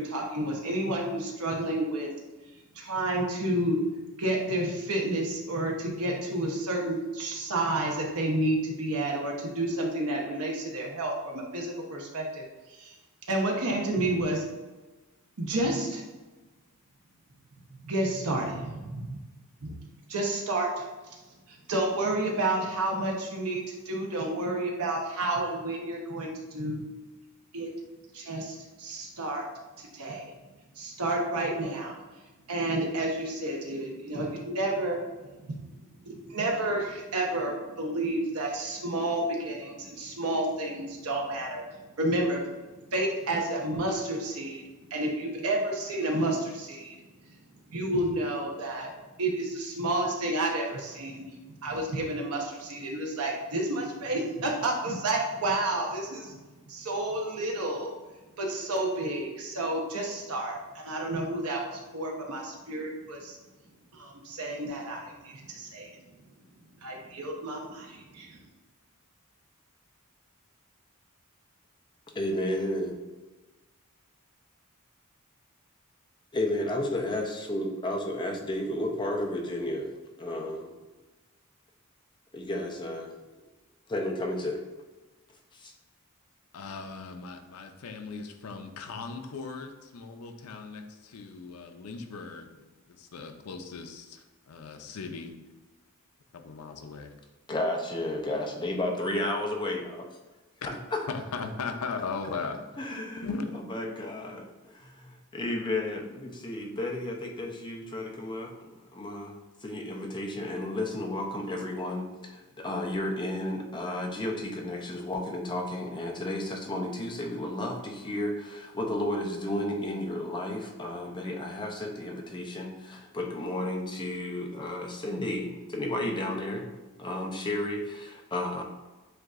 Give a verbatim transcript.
talking was anyone who's struggling with trying to get their fitness or to get to a certain size that they need to be at, or to do something that relates to their health from a physical perspective. And what came to me was just get started. Just start. Don't worry about how much you need to do. Don't worry about how and when you're going to do it. Just start today. Start right now. And as you said, David, you know, you never, never ever believe that small beginnings and small things don't matter. Remember, faith as a mustard seed, and if you've ever seen a mustard seed, you will know that it is the smallest thing I've ever seen. I was given a mustard seed. It was like this much faith. I was like, wow, this is so little, but so big. So just start. And I don't know who that was for, but my spirit was um, saying that I needed to say it. I yield my mind. Amen. Amen. I was going to ask. So I was going to ask David, what part of Virginia um, are you guys uh, planning on coming to? Uh, my my family is from Concord, small little town next to uh, Lynchburg. It's the closest uh, city, a couple of miles away. Gotcha, gotcha. They about three hours away now. Oh, wow. Oh, my God. Amen. Let me see. Betty, I think that's you trying to come up. I'm going to send you an invitation. And listen, welcome, everyone. Uh, you're in uh, G O T Connections, Walking and Talking. And today's Testimony Tuesday. We would love to hear what the Lord is doing in your life. Uh, Betty, I have sent the invitation. But good morning to uh, Cindy. Cindy, why are you down there? Um, Sherry. Uh,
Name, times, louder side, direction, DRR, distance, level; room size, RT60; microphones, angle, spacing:
voice 1, 0.0-2.1 2.7-3.8 4.2-12.9 13.3-14.4 15.4-16.0 17.8-19.2 19.6-19.7 20.1-20.8 21.5-26.8 27.5-27.7 28.1-29.5 29.8-30.3 30.8-32.0 32.5-35.0 35.5-35.6 36.0-41.6 42.0-42.4 42.9-44.6 44.9-46.9 47.3-47.4 47.7-48.9 49.2-51.3 51.6-56.4 56.7-57.9 58.4-63.4 63.9-65.9 66.8-68.4, right 1 dB, 80° right, 0 dB, 1.0 m, -30 dB
voice 2, 72.1-73.0 76.3-79.9 80.2-80.7 82.3-83.1 83.9-84.6 85.5-85.7 97.5-100.1 100.9-101.0 102.8-103.3 103.7-108.5 108.9-109.3 109.6-126.7 127.0-128.6, left 1 dB, 20° left, 1 dB, 0.6 m, -32 dB
voice 3, 86.5-95.4 96.3-97.2 100.6-100.7 101.1-102.6 103.2-103.5, left 4 dB, 90° left, 6 dB, 0.5 m, -38 dB
7.8 x 2.7 x 2.5 m, 1.2 s
head